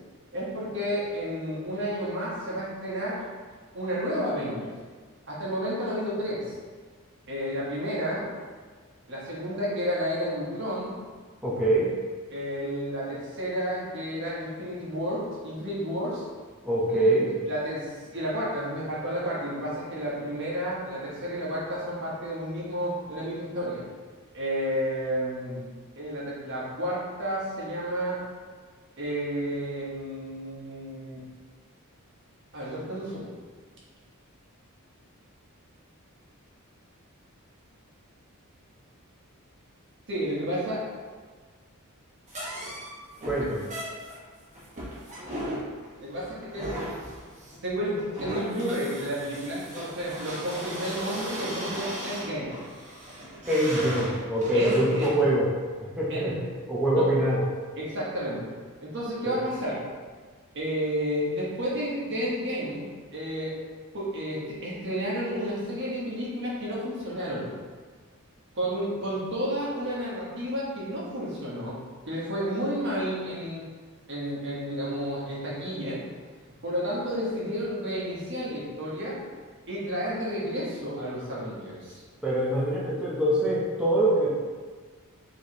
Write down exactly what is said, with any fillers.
es porque en un año más se va a estrenar una nueva película. Hasta el momento han habido tres. Eh, la primera, la segunda que era La Era de Ultron, okay. eh, la tercera que era Infinity Wars, Infinity Wars, okay. la y la cuarta, me faltó la cuarta, lo que pasa es que la primera, la tercera y la cuarta son parte de, un mismo, de una misma historia. Eh, la, la cuarta se llama eh, ah, el Doctor Who. Sí, lo que pasa. Bueno. Lo que pasa es que tengo el Blu-ray de la película, entonces lo que tengo ok, es el último juego. O juego final. Exactamente. Entonces, ¿qué va a pasar? Eh, después de, de Endgame, eh, eh, estrenaron una serie de películas que no funcionaron. Con, con toda una narrativa que no funcionó, que le fue muy mal en, en, en, digamos, en taquilla. Por lo tanto, decidieron reiniciar la historia y traer de regreso a los Avengers. Pero imagínate tú, entonces, todo lo que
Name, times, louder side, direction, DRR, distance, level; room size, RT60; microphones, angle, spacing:
voice 1, 0.3-3.2 3.7-4.7 5.3-6.6 7.3-8.2 9.1-10.9 12.3-16.2 16.9-17.1 17.5-23.8 24.3-25.6 26.0-28.2 29.0-31.2 32.5-33.3 40.1-40.9 46.0-46.9 47.6-52.6 53.8-53.9 54.5-55.1 56.1-56.4 56.9-57.1 57.8-58.5 58.8-59.8 60.5-62.8 63.1-63.5 63.9-67.5 68.5-71.8 72.1-73.7 74.1-76.0 76.6-79.2 79.7-82.0, equal, 55° right, -6 dB, 1.2 m, -31 dB
voice 2, 11.4-11.9 16.7-17.3 43.2-43.7 53.5-55.5 56.0-56.4 56.7-57.5 59.2-59.4 82.2-84.3, right 1 dB, 5° right, -8 dB, 0.6 m, -24 dB
sound 1, 42.3-55.2, equal, 35° right, 1.2 m, -37 dB
4.7 x 3.2 x 2.8 m, 1.5 s
head